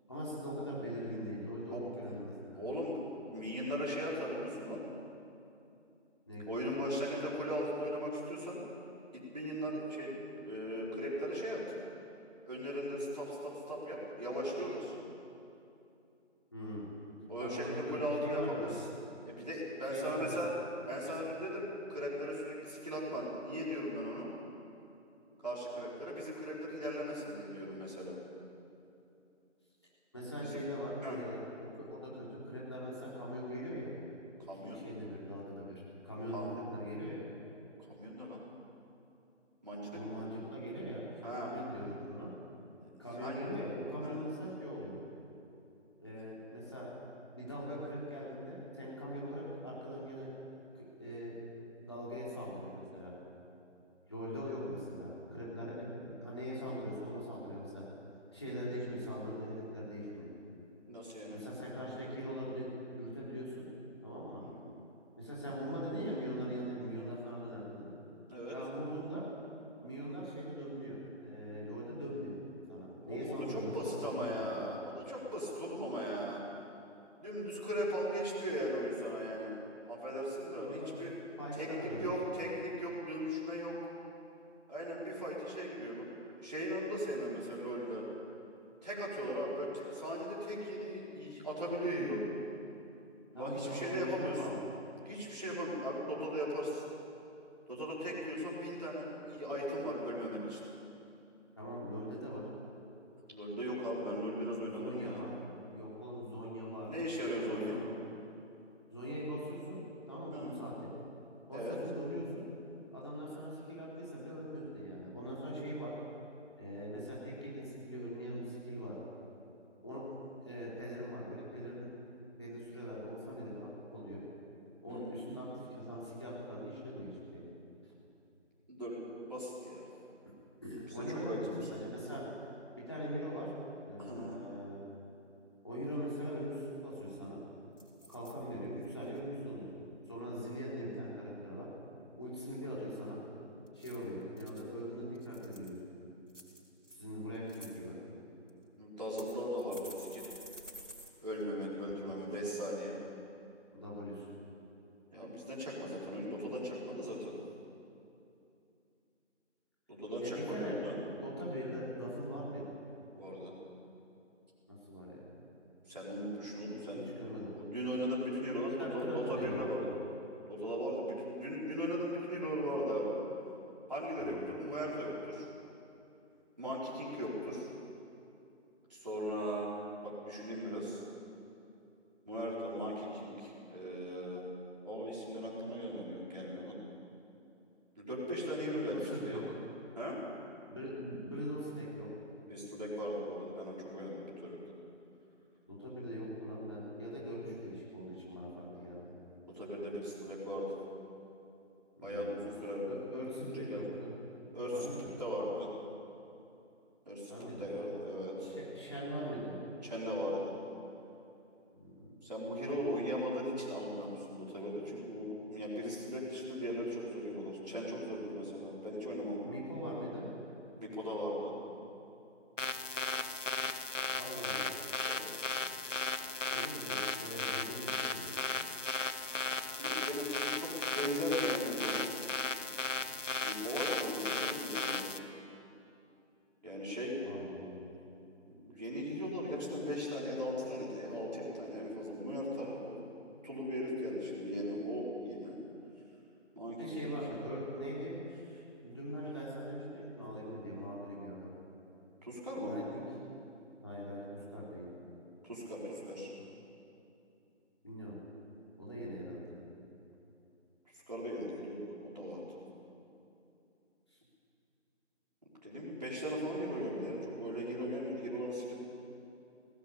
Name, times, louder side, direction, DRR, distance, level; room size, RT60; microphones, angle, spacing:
voice 1, 0.1-2.6 6.3-6.5 16.5-16.8 17.4-18.7 19.9-20.4 21.0-21.2 30.1-33.9 34.5-37.2 39.9-41.0 41.4-42.3 43.0-45.0 46.0-46.9 47.3-50.3 50.7-51.4 51.8-53.1 54.1-57.8 58.3-60.3 61.3-63.6 64.0-64.4 65.2-67.9 68.5-69.3 69.8-72.4 72.7-74.7 80.6-80.9 81.4-82.1 93.3-94.6 101.6-102.5 104.6-106.9 107.4-107.9 108.9-110.9 111.5-112.4 112.9-115.9 116.6-119.0 119.8-120.1 120.4-121.9 122.4-124.2 124.8-127.4 130.6-132.2 132.7-133.5 133.8-134.8 135.6-137.4 138.1-141.7 142.2-143.2 143.7-145.8 146.9-148.0 153.7-154.3 160.2-160.8 161.2-162.8 164.7-165.2 166.7-167.5 168.8-169.7 174.2-174.6 188.9-189.4 190.7-192.1 195.7-199.1 202.0-202.3 202.9-204.1 204.7-205.1 207.3-207.7 208.4-209.5 211.7-212.1 219.4-220.3 224.1-224.7 226.3-228.4 237.2-237.8 246.8-248.2 248.8-251.5 252.6-253.0 253.8-254.9 257.8-258.2 258.8-259.5 264.1-264.2, equal, 20° left, -7 dB, 3.7 m, -41 dB
voice 2, 2.5-3.0 3.3-4.9 6.5-8.6 9.1-10.1 10.4-11.6 12.5-14.9 17.3-18.8 19.2-20.5 20.9-24.3 25.4-28.1 30.4-30.6 31.0-31.2 34.5-34.8 36.3-36.5 37.9-38.4 39.6-40.2 41.2-41.5 42.8-43.5 44.0-44.2 60.9-61.4 64.4-64.6 68.3-68.5 72.8-76.4 77.2-79.5 79.8-81.1 81.5-83.8 84.7-86.1 86.4-88.1 88.8-92.2 93.3-94.5 95.0-96.8 97.7-100.6 103.3-105.2 106.9-107.8 110.3-110.6 111.5-111.8 124.9-125.2 128.7-129.9 130.9-131.6 134.0-134.4 147.3-147.5 148.8-150.3 151.2-152.9 155.1-157.3 159.9-160.9 163.2-163.5 165.9-167.0 167.4-169.9 170.5-173.1 173.9-175.5 176.6-177.7 178.9-179.7 180.0-181.0 182.2-184.5 184.8-186.7 188.0-189.4 189.9-190.2 192.5-194.6 199.5-200.7 202.0-202.8 203.5-203.8 204.5-204.9 205.2-205.7 207.0-208.5 209.8-210.5 212.2-219.4 220.8-221.5 225.1-225.3 229.8-232.1 233.4-235.1 236.6-237.2 238.5-243.0 243.4-245.6 246.5-247.2 252.2-252.8 255.4-256.3 260.9-262.6 265.6-268.7, equal, 35° right, -6 dB, 4.8 m, -38 dB
sound 1, 137.0-137.3 137.8-138.4 138.8-139.2 143.7-144.6 145.1-145.8 146.3-147.0 147.3-147.7 148.5-148.6 149.2-151.1 151.4-151.5 151.9-152.0, right 1 dB, 80° right, 4.2 m, -52 dB
sound 2, 222.6-235.2, left 3 dB, 85° left, 1.4 m, -36 dB
18.5 x 18.0 x 8.8 m, 2.7 s
figure-of-eight pair, 175°, 36 cm